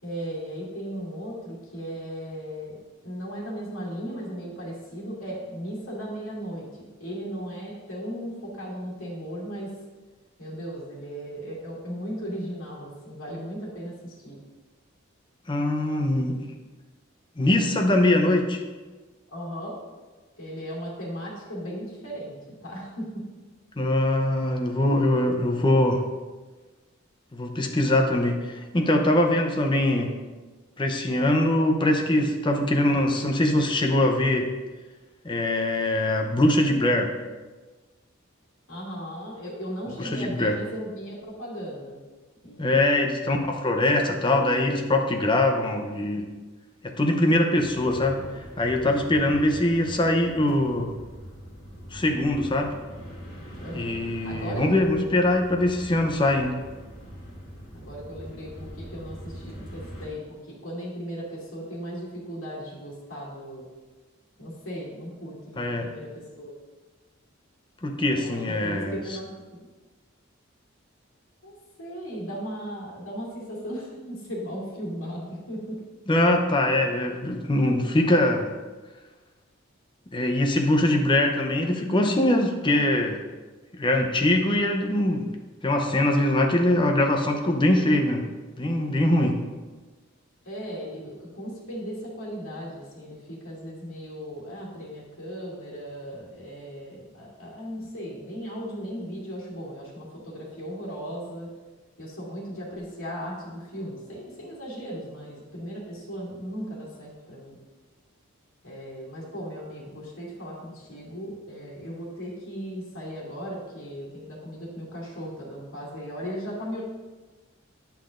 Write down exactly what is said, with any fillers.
É, e aí tem um outro que é, não é da mesma linha, mas é meio parecido, é Missa da Meia-Noite. Ele não é tão focado no terror, mas, meu Deus, ele é, é, é muito original, assim, vale muito a pena assistir. Hum, Missa da Meia-Noite? Aham, uhum. Ele é uma temática bem diferente, tá? Ah, eu vou, eu, eu vou, eu vou pesquisar também. Então, eu tava vendo também, para esse ano, parece que estava querendo lançar, não sei se você chegou a ver, é, Bruxa de Blair. Aham, eu, eu não Bruxa cheguei de a ver, Blair. mas eu vi a propaganda. É, eles estão numa floresta e tal, daí eles próprios que gravam, e é tudo em primeira pessoa, sabe? Aí eu tava esperando ver se ia sair o, o segundo, sabe? E Agora, vamos ver, vamos esperar aí pra ver se esse ano sai ainda. agora que eu lembrei por que que eu não assisti esse daí, porque quando é em primeira pessoa eu tenho mais dificuldade de gostar do... Não sei, não curto em É, primeira pessoa. porque assim, Aí eu é. gostei da... Não sei, dá uma, dá uma sensação de ser mal filmado. Ah, tá, é, é, não fica. É, e esse Bruxa de Blair também, ele ficou assim mesmo, porque ele é antigo e ele não- tem umas cenas lá que ele- a gravação ficou bem feia, né? Bem, bem ruim. É, ele- como se perdesse a qualidade, assim, ele fica às vezes meio, ah, treme a câmera, é, ah, ah, não sei, nem áudio nem vídeo eu acho bom, eu acho uma fotografia horrorosa, eu sou muito de apreciar a arte do filme, sem, sem exageros, mas em primeira pessoa nu- nunca dá certo pra mim. É, mas, pô, meu amigo, gostei de falar contigo. É, eu vou ter que sair agora, porque eu tenho que dar comida pro meu cachorro, tá dando quase a hora e ele já tá me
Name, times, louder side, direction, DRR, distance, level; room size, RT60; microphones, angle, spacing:
voice 1, 0.0-2.8 3.0-6.7 7.0-9.7 10.4-14.4 19.3-19.8 20.4-23.2 38.7-42.0 42.4-42.8 53.6-53.9 54.2-54.6 57.7-63.7 64.4-66.5 68.1-69.3 71.4-75.8 90.4-101.5 102.0-107.6 108.6-116.8, equal, 75° left, -6 dB, 2.4 m, -37 dB
voice 2, 15.5-16.4 17.4-18.6 23.8-26.0 27.3-30.2 30.8-34.5 35.2-37.1 40.0-40.6 42.6-46.3 46.8-48.2 48.6-51.0 51.9-52.7 53.7-56.6 65.6-65.9 67.8-69.0 76.1-78.5 80.1-83.2 83.7-85.3 85.6-88.2 88.6-89.4, left 1 dB, 25° left, 3 dB, 0.7 m, -22 dB
sound 1, 47.5-60.1, equal, 40° left, 2.3 m, -42 dB
10.5 x 5.7 x 2.5 m, 1.3 s
head